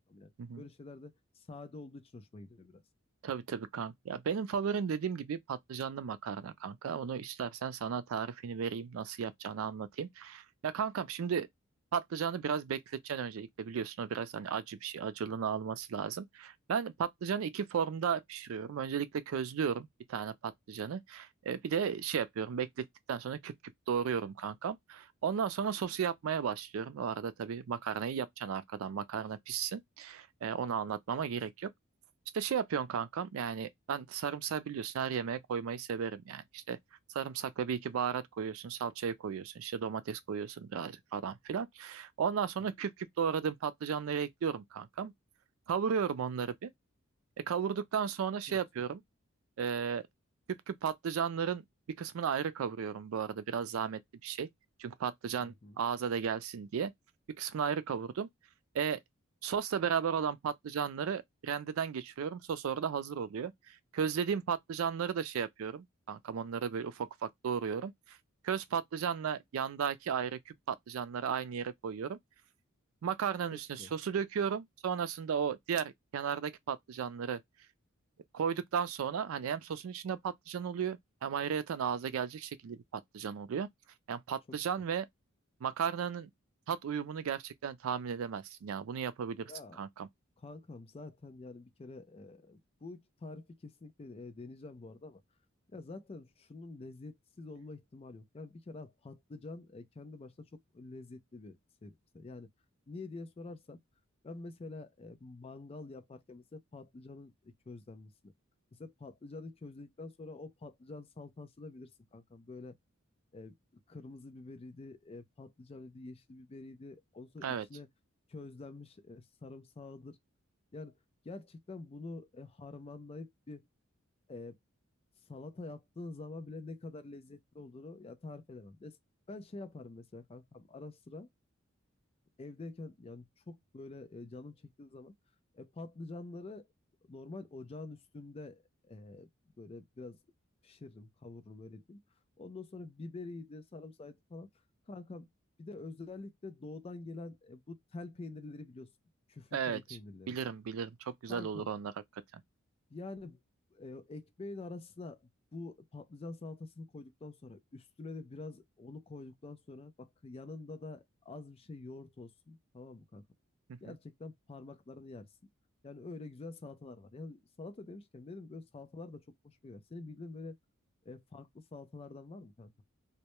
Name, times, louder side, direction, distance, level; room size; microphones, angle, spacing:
voice 1, 0.1-2.8 48.5-48.6 55.4-55.8 73.5-73.9 89.3-89.8 90.4-95.2 95.7-102.5 102.9-103.8 104.2-108.3 108.8-112.8 113.3-113.6 113.9-117.9 118.3-120.2 120.7-120.9 121.2-123.6 124.3-124.6 125.3-129.0 129.3-131.3 132.4-135.1 135.5-136.7 137.1-139.3 139.6-140.2 140.6-142.0 142.4-144.5 144.9-145.3 145.6-148.9 149.3-150.3 151.3-151.7 152.9-153.4 153.7-155.2 155.5-163.2 163.8-165.3 165.8-170.6 171.1-172.7, left 3 dB, 30° left, 0.4 m, -47 dB
voice 2, 3.2-11.5 11.9-23.5 23.9-31.7 32.3-36.8 37.1-45.1 45.7-46.7 47.5-49.0 49.6-50.1 50.5-51.6 51.9-54.5 54.8-56.9 57.4-58.3 58.7-59.0 59.4-68.2 68.4-72.2 73.0-77.4 78.3-83.7 84.1-85.1 85.6-86.3 86.7-89.4 89.8-90.1 117.4-117.7 149.5-149.8 150.3-151.9 163.7-163.9, right 7 dB, 75° right, 0.4 m, -35 dB
2.2 x 2.1 x 2.8 m
head